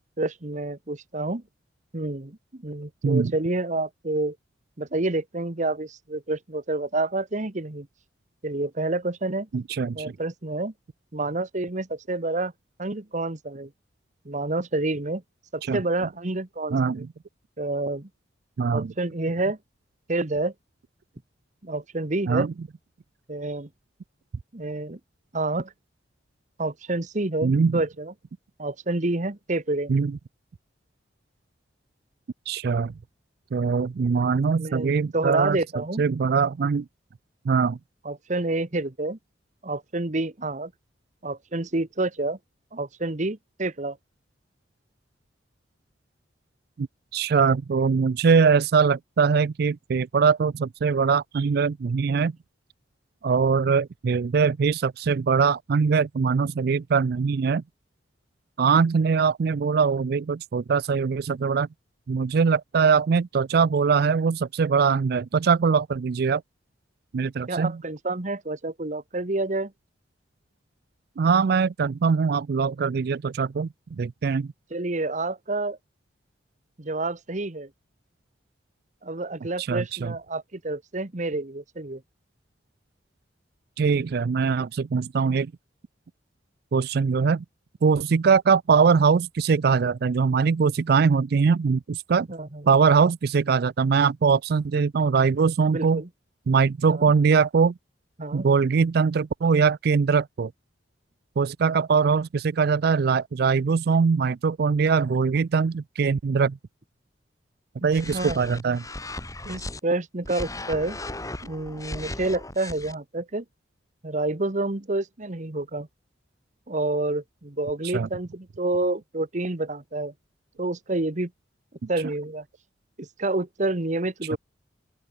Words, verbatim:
प्रश्न मैं पूछता हूँ। हम्म हम्म, तो हम्म। चलिए आप बताइए, देखते हैं कि आप इस प्रश्न को उत्तर बता पाते हैं कि नहीं। चलिए, पहला क्वेश्चन है, अच्छा अ, अच्छा। प्रश्न है, मानव शरीर में सबसे बड़ा अंग कौन सा है? मानव शरीर में अच्छा। सबसे बड़ा अंग कौन सा है? हाँ हाँ ऑप्शन ए है हृदय, ऑप्शन बी है हाँ। अ, अ, आँख, ऑप्शन सी है हम्म, त्वचा, ऑप्शन डी है फेफड़े। हम्म, अच्छा। तो मानव मैं शरीर का दोहरा देता हूँ। सबसे बड़ा अंग। हाँ। ऑप्शन ए हृदय, ऑप्शन बी आँख, ऑप्शन सी त्वचा, ऑप्शन डी फेफड़ा। अच्छा, तो मुझे ऐसा लगता है कि फेफड़ा तो सबसे बड़ा अंग नहीं है, और हृदय भी सबसे बड़ा अंग तो मानव शरीर का नहीं है। आंख ने आपने बोला वो भी तो छोटा सा ही होगी सबसे बड़ा। मुझे लगता है आपने त्वचा बोला है वो सबसे बड़ा अंग है, त्वचा को लॉक कर दीजिए आप मेरी तरफ क्या से। आप कंफर्म है? त्वचा को लॉक कर दिया जाए? हाँ मैं कंफर्म हूँ, आप लॉक कर दीजिए त्वचा को, देखते हैं। चलिए, आपका जवाब सही है। अब अगला अच्छा अच्छा। प्रश्न आपकी तरफ से मेरे लिए, चलिए। ठीक है, मैं आपसे पूछता हूँ एक क्वेश्चन जो है, कोशिका का पावर हाउस किसे कहा जाता है? जो हमारी कोशिकाएं होती हैं उन- उसका हाँ हाँ, पावर हाउस किसे कहा जाता है? मैं आपको ऑप्शन दे देता हूँ, राइबोसोम को, बिल्कुल। हाँ माइटोकॉन्ड्रिया को, हाँ। गोल्गी तंत्र को, या केंद्रक को। कोशिका का पावर हाउस किसे कहा जाता है? ला- राइबोसोम, माइटोकॉन्ड्रिया, गोल्गी तंत्र, केंद्रक। बताइए किसको हाँ, कहा जाता है? इस प्रश्न का उत्तर हम्म, मुझे लगता है, जहाँ तक राइबोसोम तो इसमें नहीं होगा, और बॉगली अच्छा तंत्र तो प्रोटीन बनाता है, तो उसका ये भी उत्तर अच्छा नहीं होगा। इसका उत्तर नियमित अच्छा। रूप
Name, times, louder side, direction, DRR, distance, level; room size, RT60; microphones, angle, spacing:
voice 1, 0.2-1.4 1.9-4.4 4.8-7.9 8.4-9.5 9.9-10.7 11.1-12.5 12.8-13.7 14.2-15.2 15.5-17.0 17.6-18.1 18.7-19.6 20.1-20.5 21.6-22.5 23.3-23.7 24.5-25.0 25.3-25.7 26.6-28.1 28.6-29.9 34.6-36.0 38.0-39.2 39.6-40.7 41.2-42.4 42.7-44.0 67.5-69.7 74.7-75.8 76.8-77.7 79.0-82.0 92.3-92.7 95.7-96.1 96.9-97.1 98.2-98.5 107.8-108.4 109.4-111.0 111.4-113.4 114.0-115.9 116.7-120.1 120.6-121.3 121.9-122.4 123.0-124.4, right 2 dB, 40° right, 1.3 m, -28 dB
voice 2, 9.5-10.1 15.6-15.8 16.7-17.1 18.6-18.9 22.3-22.5 27.4-27.8 29.9-30.1 32.5-32.9 33.5-35.6 36.0-36.9 37.5-37.8 46.8-46.9 47.1-52.3 53.2-57.6 58.6-61.7 62.1-66.4 67.1-67.7 71.2-73.7 74.0-74.5 79.6-80.1 83.8-85.5 86.7-87.4 87.8-92.3 92.7-96.0 96.5-97.7 98.3-100.5 101.4-106.6 107.8-108.8 117.9-118.1 121.8-121.9 124.3-124.4, right 5 dB, 55° right, 0.4 m, -22 dB
sound 1, 107.9-109.8 110.2-112.9, left 2 dB, 20° left, 4.5 m, -36 dB
open air
head